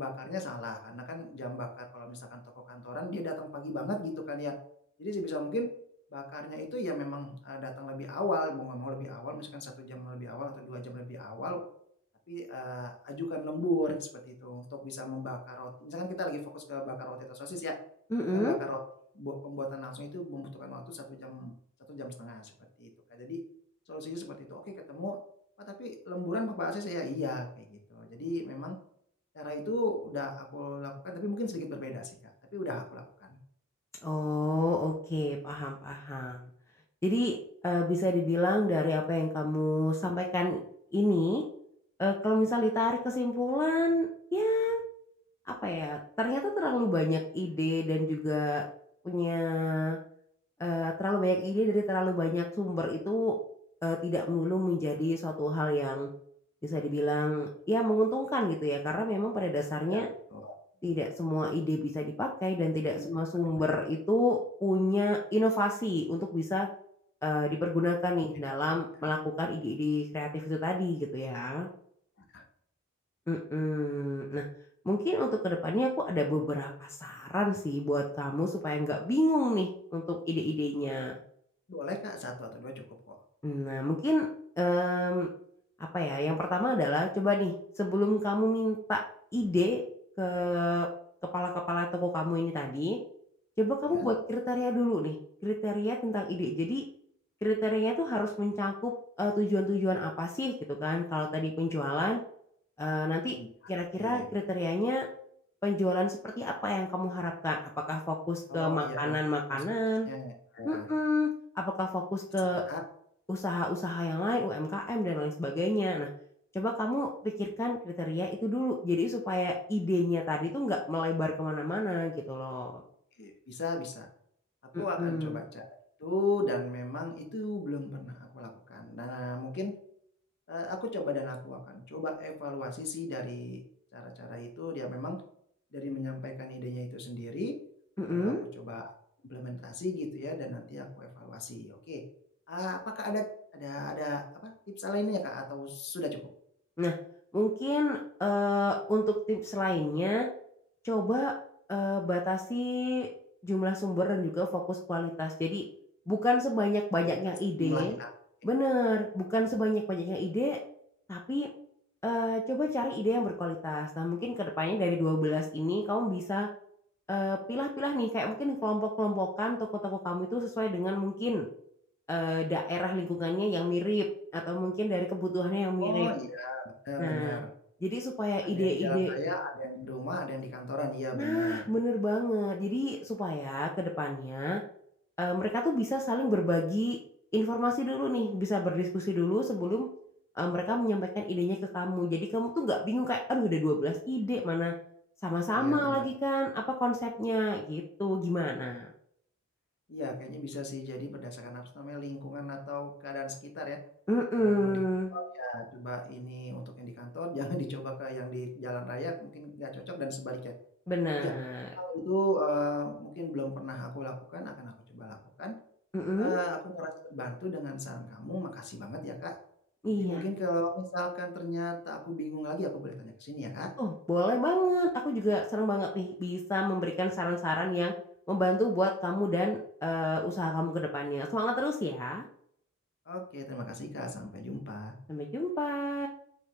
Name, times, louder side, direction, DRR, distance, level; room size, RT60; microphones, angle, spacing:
voice 1, 0.0-4.5 5.0-5.7 6.1-11.6 12.3-17.8 18.2-18.8 19.1-21.5 21.9-22.5 22.8-23.4 23.9-25.2 25.6-28.8 29.3-32.2 32.5-33.4 59.9-60.0 60.3-60.5 63.0-63.1 72.3-72.4 81.7-83.2 93.9-94.1 103.3-103.5 103.7-104.3 108.5-109.2 109.5-109.6 110.1-110.9 112.7-112.8 123.2-124.1 124.7-125.7 126.0-129.7 130.5-133.6 133.9-135.2 135.7-137.5 138.1-138.9 139.3-142.0 142.5-143.3 143.5-146.2 157.6-158.1 175.8-177.5 178.4-181.6 195.5-196.1 199.9-203.8 204.4-204.8 205.1-210.5 211.2-211.3 211.7-215.5 216.2-219.3 220.0-223.7 233.1-235.0, left 1 dB, 55° left, 4 dB, 0.8 m, -36 dB
voice 2, 18.1-18.6 34.0-36.4 37.0-37.4 37.6-40.6 40.9-41.4 42.0-44.8 45.5-48.7 49.0-50.0 50.6-53.4 53.8-56.1 56.6-60.1 60.8-66.7 67.2-71.7 73.3-74.4 74.8-81.2 83.4-84.3 84.6-85.3 85.9-89.0 89.3-89.8 90.2-90.9 91.3-93.0 93.6-95.2 95.4-96.8 97.4-100.5 100.8-102.2 102.8-103.4 103.7-105.1 105.6-110.1 110.6-111.3 111.6-112.6 113.3-116.1 116.5-117.1 117.4-122.8 124.7-125.4 138.0-138.4 146.8-146.9 147.3-150.3 150.8-151.3 151.7-153.1 153.4-155.6 156.1-158.0 158.4-160.6 161.1-161.5 162.0-166.5 167.1-171.5 172.1-174.1 174.3-176.1 177.0-177.4 177.8-179.1 181.1-184.6 185.2-187.0 187.3-189.9 190.4-194.7 195.2-198.9 204.1-205.1 210.9-211.7 215.9-216.4 219.8-220.2 223.8-227.9 228.3-232.2 235.1-236.1, left 1 dB, 15° left, 1 dB, 0.4 m, -30 dB
4.6 x 3.2 x 3.0 m, 0.65 s
head